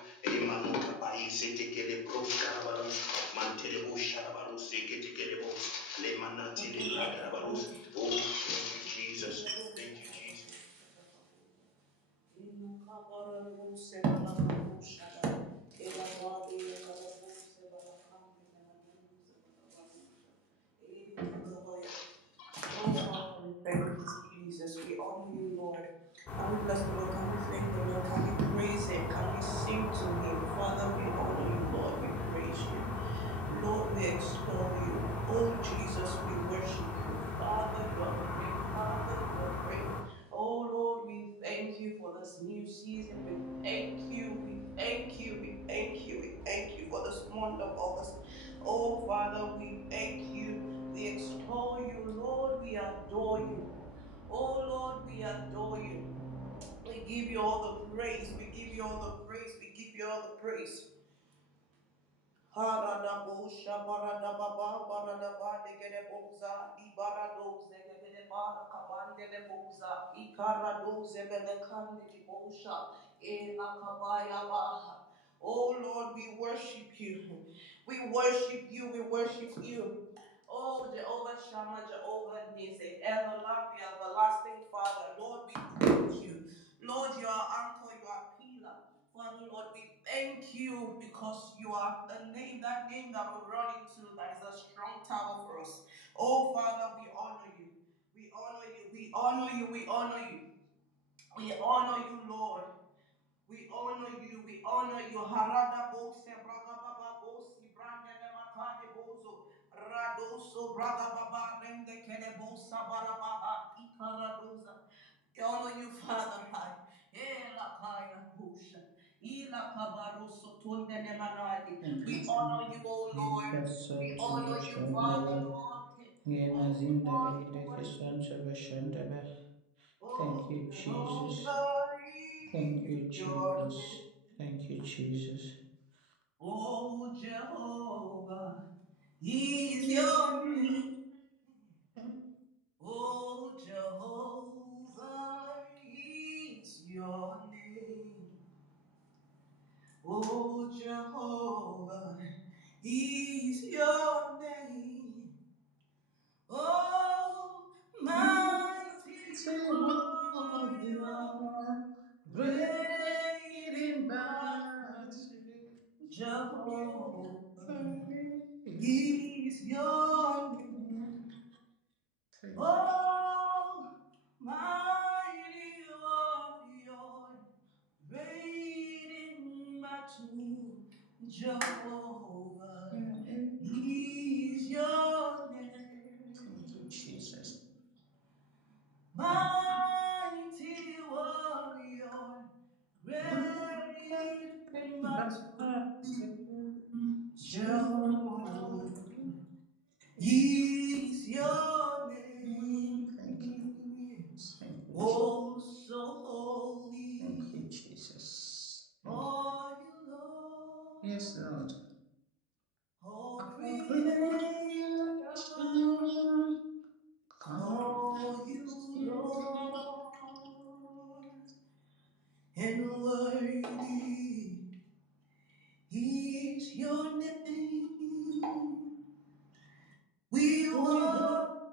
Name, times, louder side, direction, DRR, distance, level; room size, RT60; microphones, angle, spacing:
voice 1, 0.0-9.4 9.8-10.4 21.8-23.0, left 4 dB, 70° left, 1 dB, 0.8 m, -37 dB
voice 2, 6.8-7.1 7.4-7.6 9.2-9.8 10.0-11.2 12.3-15.3 15.7-18.3 18.5-19.0 19.7-20.1 20.8-21.9 22.5-25.9 26.1-43.4 43.6-50.6 50.9-53.6 54.3-56.0 56.8-60.8 62.5-75.0 75.4-79.9 80.2-88.8 89.1-97.7 98.1-100.4 101.3-102.6 103.5-107.4 107.8-109.4 109.7-115.1 115.3-118.8 119.2-123.5 124.0-126.1 126.5-126.6 127.0-127.3 127.7-127.8 130.0-134.0 136.4-138.6 139.2-140.7 142.8-148.4 150.0-155.3 156.5-157.6 157.9-161.3 162.3-165.3 166.1-168.0 168.8-170.6 170.9-171.2 172.6-173.9 174.4-177.4 178.0-180.8 181.2-183.0 183.6-187.5 189.1-192.4 193.0-194.5 194.8-195.2 196.0-196.2 196.9-198.9 199.2-199.3 200.2-203.0 203.4-204.3 204.9-207.6 209.0-211.4 213.0-214.8 215.2-216.0 217.4-221.5 222.5-224.6 225.9-228.9 229.6-229.8 230.3-231.5, right 3 dB, 55° right, 0 dB, 0.9 m, -37 dB
sound 1, 26.3-40.0, left 2 dB, 30° left, 0.7 m, -36 dB
sound 2, 42.9-59.1, equal, 25° right, 0.9 m, -46 dB
voice 3, 121.8-122.5 123.1-125.4 126.2-129.4 130.2-131.5 132.5-134.0 134.4-135.5 139.8-140.1 140.4-140.9 142.0-142.2 158.1-158.7 159.2-160.0 160.3-161.8 162.3-163.2 163.5-165.7 166.8-167.2 167.7-169.0 170.1-170.4 170.7-171.2 172.4-172.6 182.9-183.6 186.5-187.5 189.3-189.4 190.7-190.8 193.2-193.5 194.1-194.3 194.7-195.3 195.6-195.8 196.2-196.7 197.5-197.8 198.4-199.3 200.2-200.4 201.4-201.5 202.4-203.4 204.4-205.0 207.2-209.2 211.0-211.7 213.6-216.6 217.4-218.3 218.9-219.8 220.2-220.3 226.9-227.0 227.4-227.5 230.7-231.4, right 3 dB, 80° right, 4 dB, 0.6 m, -37 dB
3.8 x 2.4 x 2.4 m, 0.82 s
hypercardioid pair, 95°, 5 cm